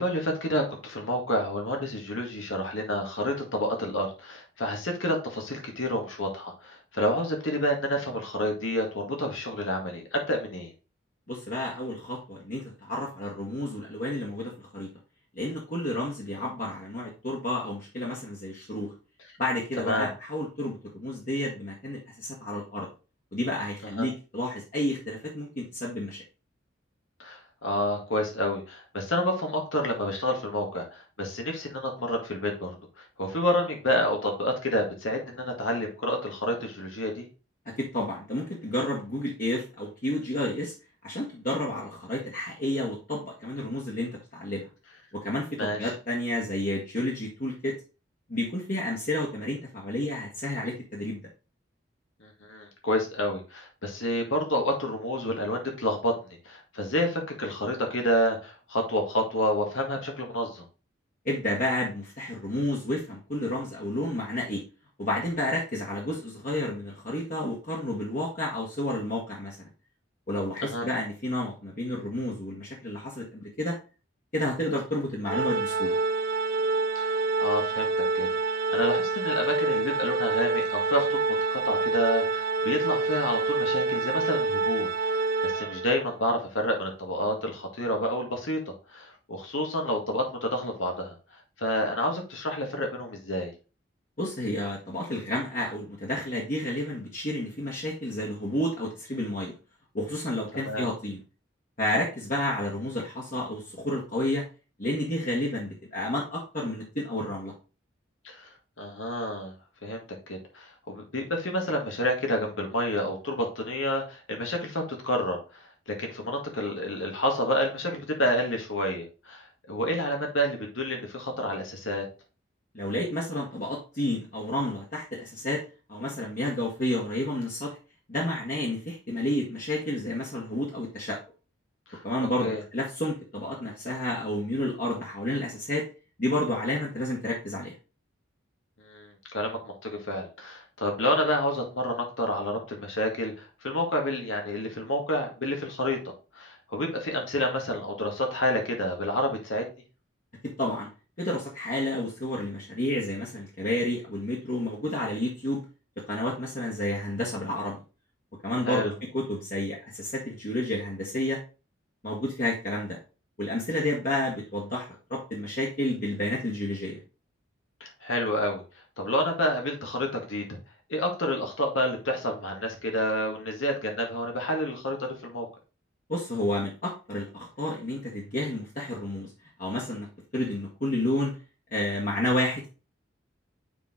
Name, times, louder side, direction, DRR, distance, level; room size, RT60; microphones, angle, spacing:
voice 1, 0.0-10.7 19.8-20.1 24.0-24.1 27.2-32.7 33.0-37.3 45.6-45.9 52.2-60.6 70.6-70.9 77.0-77.9 78.1-91.2 91.6-93.5 100.7-100.9 108.2-108.5 108.8-109.5 109.8-115.6 116.0-122.1 131.9-132.0 132.4-132.6 138.8-146.0 146.4-149.6 158.7-158.9 167.8-168.6 169.0-170.4 170.9-175.0 175.2-175.5, left 1 dB, 90° left, 3 dB, 2.0 m, -29 dB
voice 2, 11.3-14.9 15.3-18.9 19.4-22.9 23.3-26.2 37.6-40.7 41.0-44.7 45.1-47.8 48.3-51.2 61.2-64.6 65.0-69.6 70.3-73.7 74.3-76.0 94.2-99.5 99.9-101.2 101.8-104.5 104.8-107.5 122.7-125.6 125.9-127.7 128.1-131.2 132.0-135.8 136.2-137.7 150.4-150.9 151.2-155.6 156.1-157.8 158.4-161.4 162.0-163.0 163.4-164.8 165.1-167.0 176.1-179.3 179.6-180.1 180.3-181.4 181.7-182.7, left 1 dB, 45° left, -4 dB, 1.5 m, -30 dB
Organ, 75.3-86.1, right 3 dB, 50° right, 0.5 m, -27 dB
6.9 x 4.7 x 3.7 m, 0.32 s
head